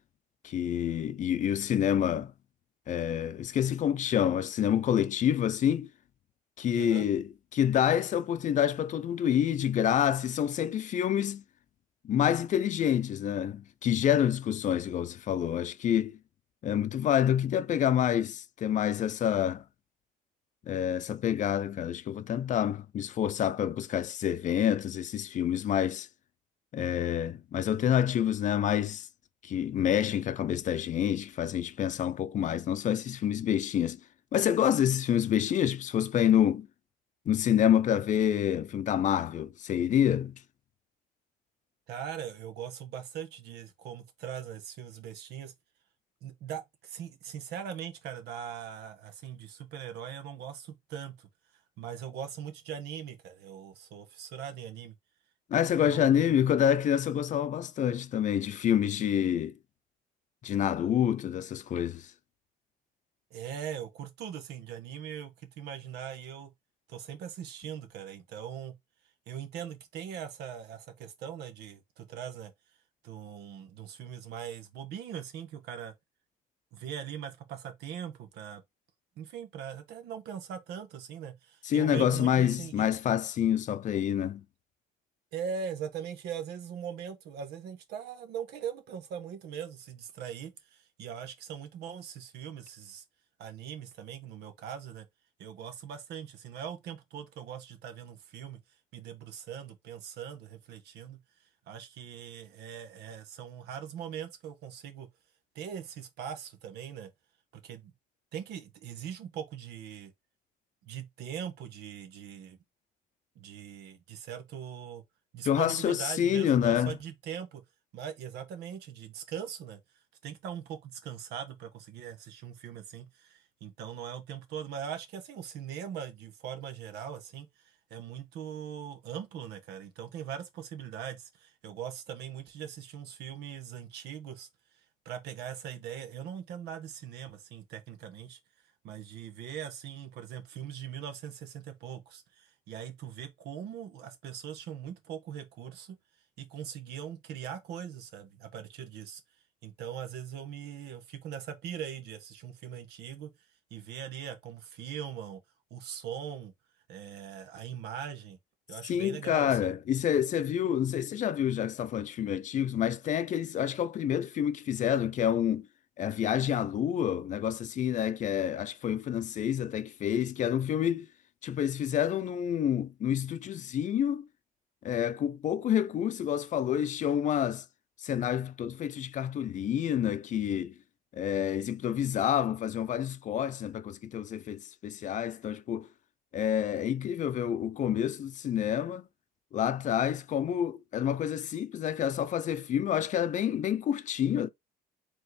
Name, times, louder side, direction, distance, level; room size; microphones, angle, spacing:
voice 1, 0.4-2.3 2.9-5.9 6.6-11.4 12.0-16.1 16.6-19.6 20.7-26.1 26.7-29.1 29.4-34.0 34.3-36.7 37.3-40.3 55.5-59.5 60.4-62.1 81.6-84.4 115.4-116.9 158.8-165.7 166.0-171.1 171.4-174.3 174.8-177.6 178.0-180.7 181.1-185.9 186.3-189.1 189.5-194.5, left 10 dB, 45° left, 0.5 m, -28 dB
voice 2, 6.7-7.1 41.9-45.5 46.2-51.3 51.8-54.9 55.5-56.4 63.3-66.5 66.9-68.8 69.3-72.5 73.0-75.9 76.7-78.6 79.2-82.8 85.3-93.0 93.4-95.0 95.4-98.6 98.9-101.2 101.7-105.1 105.5-107.1 107.5-107.9 108.3-110.1 110.8-112.6 113.3-115.0 115.3-117.6 117.9-119.8 120.2-134.5 134.7-138.4 138.8-146.0 146.4-149.2 149.6-153.3 153.7-155.4 155.7-156.5 156.9-158.4 158.7-159.7, right 8 dB, 80° right, 1.2 m, -41 dB
4.3 x 3.1 x 3.4 m
cardioid pair, 110°, 17 cm